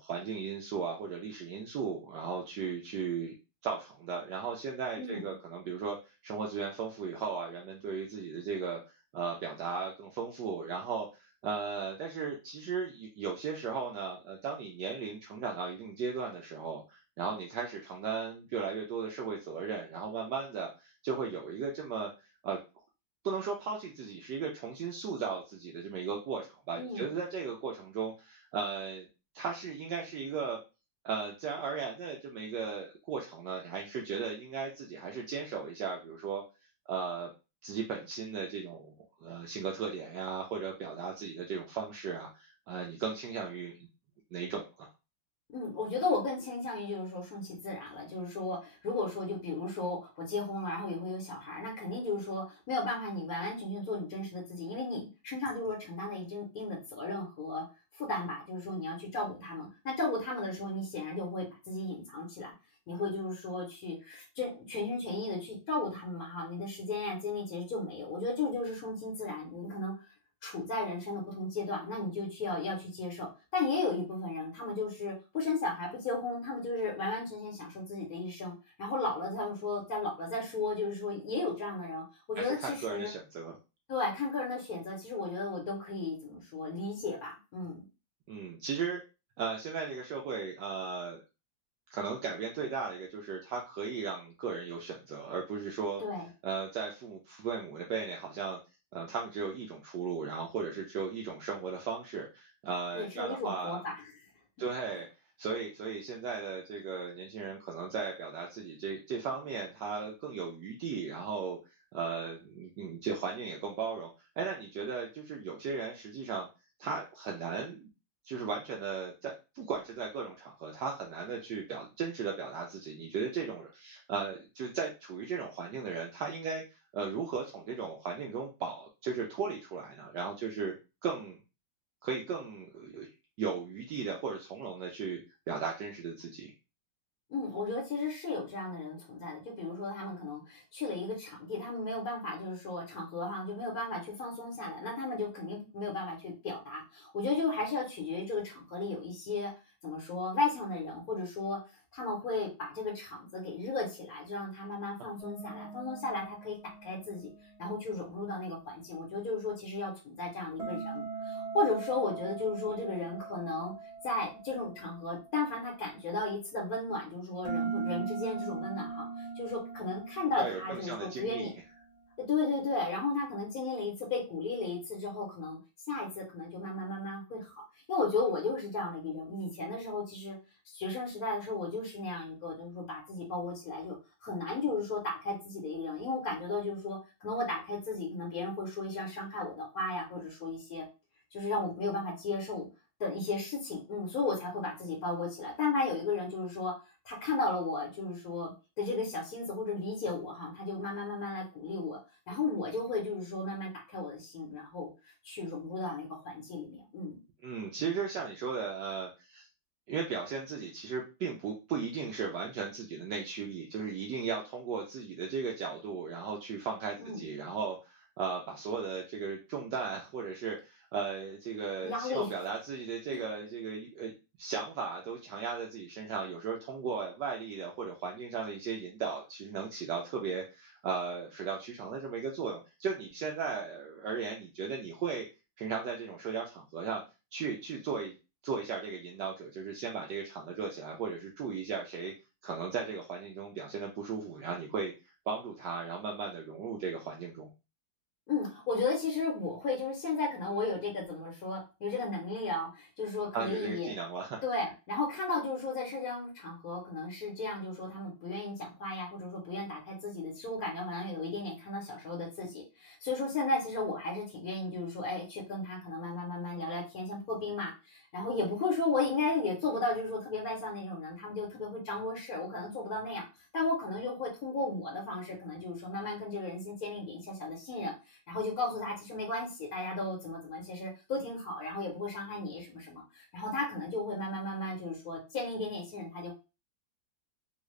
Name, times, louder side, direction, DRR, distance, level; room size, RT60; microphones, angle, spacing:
voice 1, 0.0-3.3 3.6-6.0 6.2-8.8 9.1-22.1 22.4-22.6 23.2-29.1 29.3-30.6 31.0-36.4 36.9-37.3 37.6-38.9 39.2-43.7 44.3-44.9 82.4-83.6 88.3-89.0 89.4-91.2 91.9-96.0 96.4-98.6 98.9-103.8 104.6-105.1 105.4-111.6 111.9-114.1 114.4-116.5 116.8-117.9 118.2-126.6 126.9-130.7 131.0-131.4 132.0-133.1 133.4-135.2 135.5-136.5 162.6-162.7 170.3-171.5 207.4-209.5 209.9-224.1 224.4-235.3 235.6-237.0 237.3-238.1 238.4-242.1 242.4-244.9 245.3-247.5 253.3-254.4, right 5 dB, 70° right, 0 dB, 1.1 m, -36 dB
voice 2, 5.0-5.3 26.7-27.1 45.5-57.6 58.0-62.5 62.9-69.9 70.4-78.5 78.8-83.1 83.9-87.8 96.0-96.3 102.9-104.1 137.3-149.5 149.8-151.6 151.9-156.5 156.8-157.3 157.6-163.7 164.0-169.1 169.3-171.5 172.2-175.6 175.9-177.6 177.9-180.4 180.6-184.0 184.2-190.8 191.3-192.7 193.0-196.7 197.0-198.5 198.8-202.0 202.3-204.9 205.2-207.2 217.0-217.3 221.8-222.3 248.3-253.9 254.4-273.3 273.5-286.3, left 3 dB, 55° left, -2 dB, 1.3 m, -35 dB
sound 1, 155.2-158.3 160.6-165.1 167.4-172.0, right 5 dB, 20° right, 1.3 m, -40 dB
3.6 x 2.3 x 3.1 m, 0.29 s
omnidirectional pair, 2.0 m